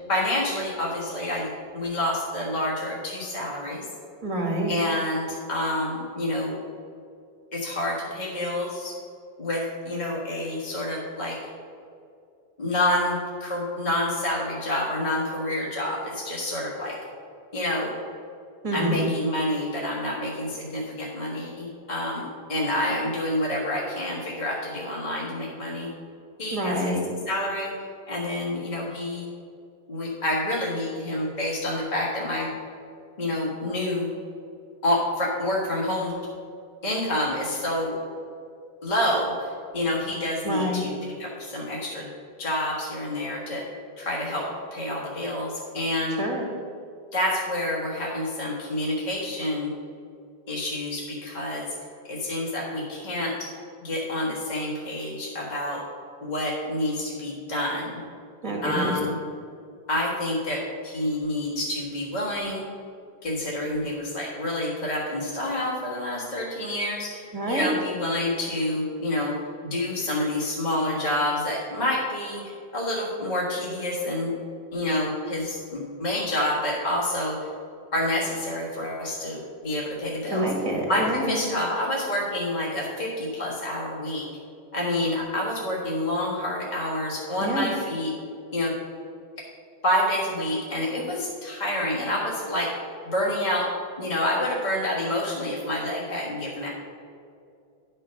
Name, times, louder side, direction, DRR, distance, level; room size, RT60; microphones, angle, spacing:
voice 1, 0.1-1.5 1.7-3.9 4.7-6.5 7.5-8.9 9.4-11.4 12.6-17.0 17.5-17.9 18.7-25.9 26.4-27.0 27.3-29.3 29.9-32.5 33.2-34.1 34.8-36.1 36.8-38.0 38.8-40.9 41.2-42.1 42.4-43.6 44.0-46.2 47.1-49.7 50.5-51.7 52.0-53.5 53.8-55.8 56.2-58.0 58.6-59.2 59.9-62.6 63.2-69.3 69.6-74.3 74.7-77.4 77.9-80.5 80.9-84.3 84.7-88.1 88.5-88.7 89.8-92.7 93.1-93.7 94.0-96.7, left 1 dB, 45° left, -5 dB, 1.6 m, -28 dB
voice 2, 4.2-4.7 18.6-19.1 26.5-27.0 40.4-40.8 46.2-46.4 58.4-58.9 67.3-67.7 80.3-81.4 87.4-87.7, right 1 dB, 30° right, 0 dB, 1.5 m, -27 dB
11.0 x 4.5 x 6.2 m, 2.4 s
omnidirectional pair, 1.1 m